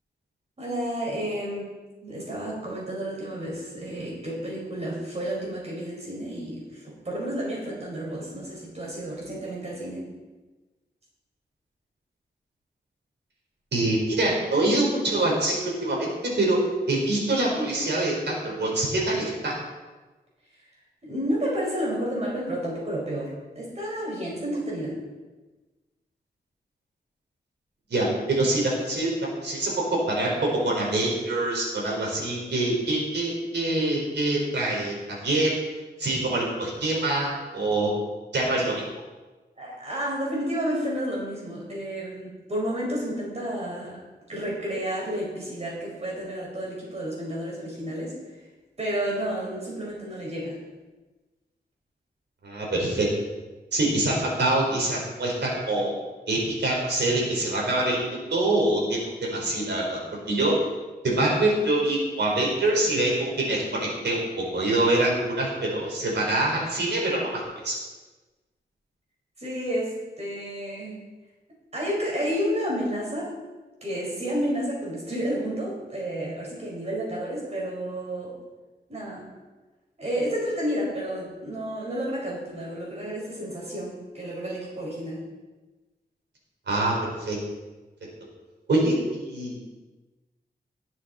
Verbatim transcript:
Hola, em, le estaba comentando la última vez eh, qué película fue la última que vi en el cine y fu- por lo menos la mía fue Thunderbolts. No sé si tú has ido recientemente al cine. Eh, mira, no he ido mucho al cine últimamente, pero he visto la publicidad de Thunderbolts. ¿Qué tal está? No me parece lo mejor de Marvel, pero tampoco lo peor. Está bien, está entretenida. Ya, pero si la, si la pusiésemos comparar como con Avengers, con algo así, ¿qué, qué, qué, qué, qué trae? ¿Está bien? ¿Sí, como el mismo esquema? ¿O ya no es lo mismo? Ah, definitivamente no es lo mismo. Em, por momentos intenta recrear la epicidad que fue tener a todo el equipo de los Vengadores originales, pero no, simplemente no le llega. Ah, perfecto. Sí, quizás faltaba, quizás como esta como épica, no sé, de que se va a acabar el mundo o tiene un tema así, la verdad. Porque yo, de Marvel, yo vi como Avengers y de ahí como que me desconecté un poco. He ido a ver algunas, pero separadas al cine, pero no más que eso. Sí, este... Hay, otra- hay una amenaza que sí amenaza con destruir el mundo, eh, ahora sí que a nivel Vengadores, pero nada, eh, es entretenida, pero no, no logra capturar, lograr esa sensación que logró el equipo original. Ah, perfecto, perfecto. Oye, y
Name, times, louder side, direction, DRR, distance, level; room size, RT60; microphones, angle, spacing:
voice 1, 0.6-1.7 2.0-10.1 21.0-25.0 39.6-44.0 44.3-48.1 48.8-50.6 69.4-71.0 71.7-73.4 73.8-78.4 78.9-79.2 80.0-85.2, equal, 40° right, -3 dB, 4.9 m, -31 dB
voice 2, 13.7-16.6 16.9-19.5 27.9-29.1 29.4-35.5 36.0-37.9 38.3-38.8 52.4-53.1 53.7-55.9 56.3-59.0 59.3-60.0 60.3-60.5 61.0-67.7 86.7-87.4 88.7-89.6, right 2 dB, 90° right, -2 dB, 4.1 m, -25 dB
19.0 x 7.6 x 4.3 m, 1.2 s
wide cardioid pair, 145°, 17 cm